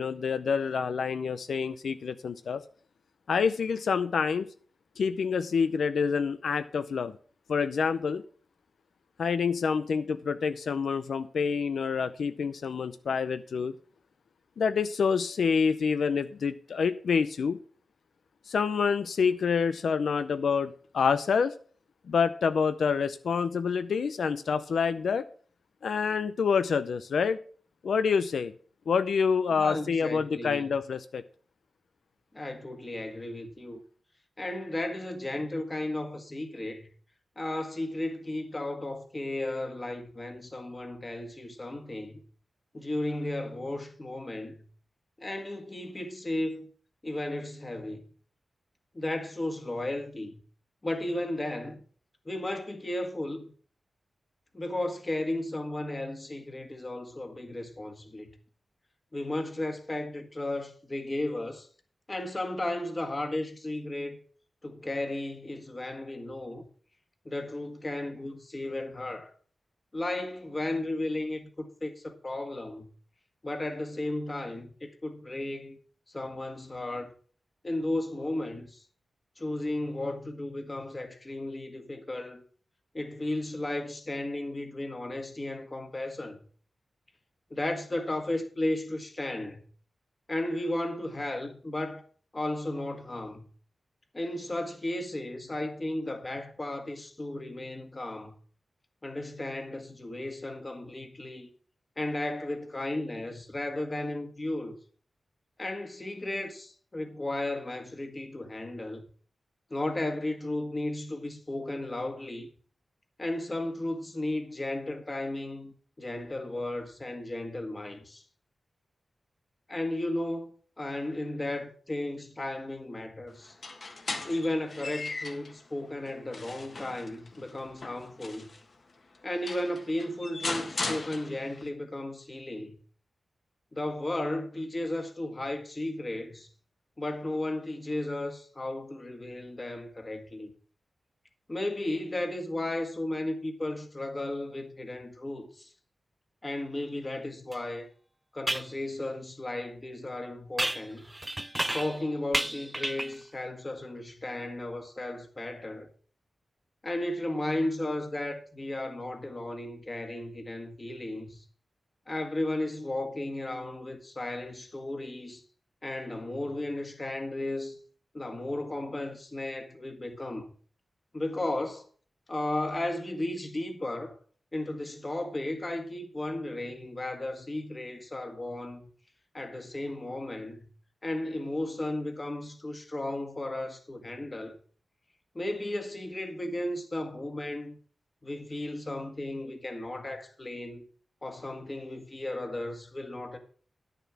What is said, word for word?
know the other uh, line you're saying secrets and stuff. I feel sometimes keeping a secret is an act of love. For example, hiding something to protect someone from pain or uh, keeping someone's private truth that is so safe even if it, it weighs you. Someone's secrets are not about ourselves but about our responsibilities and stuff like that and towards others, right? What do you say? What do you uh, Yeah, say about the kind exactly. of respect? I totally agree with you. And that is a gentle kind of a secret. A secret kept out of care, like when someone tells you something during their worst moment and you keep it safe even it's heavy. That shows loyalty. But even then, we must be careful because carrying someone else's secret is also a big responsibility. We must respect the trust they gave us, and sometimes the hardest secret to carry is when we know the truth can both save and hurt. Like when revealing it could fix a problem, but at the same time, it could break someone's heart. In those moments, choosing what to do becomes extremely difficult. It feels like standing between honesty and compassion. That's the toughest place to stand. And we want to help, but also not harm. In such cases, I think the best path is to remain calm, understand the situation completely, and act with kindness rather than impulse. And secrets require maturity to handle. Not every truth needs to be spoken loudly, and some truths need gentle timing, gentle words, and gentle minds. And you know, and in that things, timing matters. Even a correct truth spoken at the wrong time becomes harmful, and even a painful truth spoken gently becomes healing. The world teaches us to hide secrets, but no one teaches us how to reveal them correctly. Maybe that is why so many people struggle with hidden truths, and maybe that is why conversations like this are important. Talking about secrets helps us understand ourselves better, and it reminds us that we are not alone in carrying hidden feelings. Everyone is walking around with silent stories, and the more we understand this, the more compassionate we become. Because uh, as we reach deeper into this topic, I keep wondering whether secrets are born at the same moment and emotion becomes too strong for us to handle. Maybe a secret begins the moment we feel something we cannot explain or something we fear others will not.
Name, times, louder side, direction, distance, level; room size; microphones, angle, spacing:
voice 1, 0.0-2.6 3.3-4.5 5.0-7.2 7.5-8.2 9.2-13.7 14.6-17.6 18.5-21.5 22.1-25.2 25.8-27.4 27.8-28.5 28.9-31.2, left 6 dB, 90° left, 0.6 m, -27 dB
voice 2, 29.6-30.7 32.3-33.8 34.4-36.9 37.4-42.2 42.7-44.6 45.2-46.7 47.0-48.0 48.9-50.4 50.8-51.8 52.2-53.4 54.5-58.3 59.1-61.7 62.1-64.2 64.6-66.6 67.2-69.3 69.9-72.9 73.4-75.8 76.1-77.1 77.6-78.8 79.4-82.4 82.9-86.4 87.5-89.6 90.3-92.0 92.3-93.4 94.1-98.3 99.0-101.5 102.0-104.8 105.6-109.0 109.7-112.5 113.2-118.2 119.7-120.5 120.8-123.5 124.2-128.5 129.2-132.7 133.7-136.5 137.0-140.5 141.5-145.7 146.4-147.9 148.3-151.0 151.7-155.9 156.8-161.4 162.1-165.4 165.8-167.8 168.1-170.5 171.1-171.8 172.3-174.2 174.5-178.9 179.3-180.7 181.0-184.6 185.3-187.8 188.2-190.8 191.2-193.4, left 1 dB, 25° left, 1.6 m, -34 dB
sound 1, 123.5-125.6 126.1-128.6 129.2-129.3 129.5-131.7, left 3 dB, 45° left, 1.7 m, -38 dB
sound 2, 147.5-147.6 148.5-148.7 150.6-152.0 152.3-153.2, right 1 dB, 10° right, 0.4 m, -31 dB
10.5 x 6.8 x 5.9 m
wide cardioid pair, 150°, 0 cm